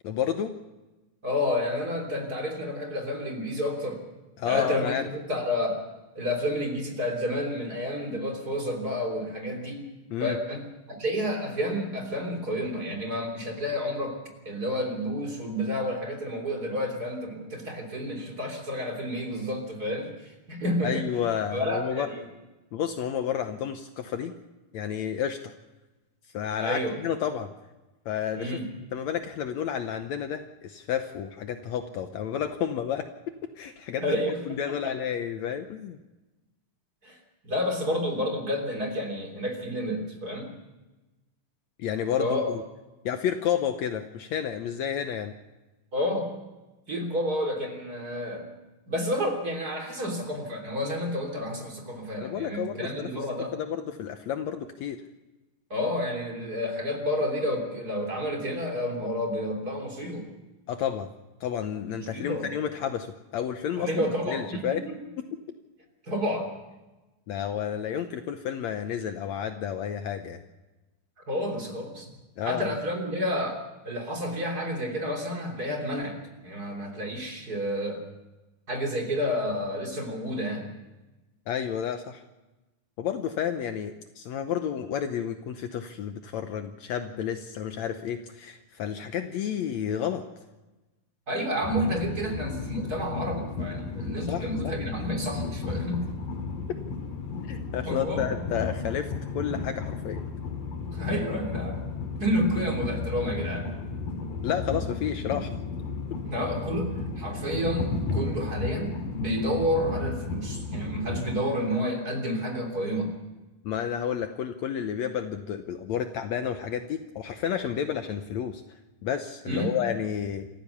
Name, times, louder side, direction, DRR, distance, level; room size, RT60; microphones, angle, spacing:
voice 1, 0.0-0.5 4.4-5.1 10.1-10.4 20.8-22.1 22.7-24.3 24.7-25.5 26.3-27.5 28.1-28.6 28.9-34.2 34.5-36.0 41.8-42.6 43.1-45.3 52.2-53.1 53.5-55.0 60.7-61.1 61.4-64.8 65.2-65.3 67.3-70.4 72.4-72.7 81.5-82.2 83.0-90.2 94.1-94.7 97.5-100.2 104.4-105.5 113.6-118.6 119.0-120.5, left 9 dB, 70° left, 7 dB, 2.0 m, -31 dB
voice 2, 1.2-4.0 4.4-5.8 6.2-9.8 10.2-14.2 14.5-21.1 21.5-22.2 26.6-27.0 28.3-28.7 34.0-34.9 37.0-37.2 37.4-40.5 42.2-42.5 45.9-46.3 46.9-48.4 48.9-53.5 55.7-60.3 61.9-62.5 63.8-64.9 66.1-66.6 71.3-72.1 72.4-76.2 76.4-78.1 78.7-80.7 91.3-96.1 97.8-98.2 100.9-101.8 102.2-103.7 106.2-113.2 119.5-119.8, equal, 30° right, 2 dB, 3.6 m, -30 dB
Train, 91.6-111.4, left 4 dB, 85° left, 3.5 m, -33 dB
27.5 x 15.0 x 7.1 m, 1.1 s
omnidirectional pair, 3.7 m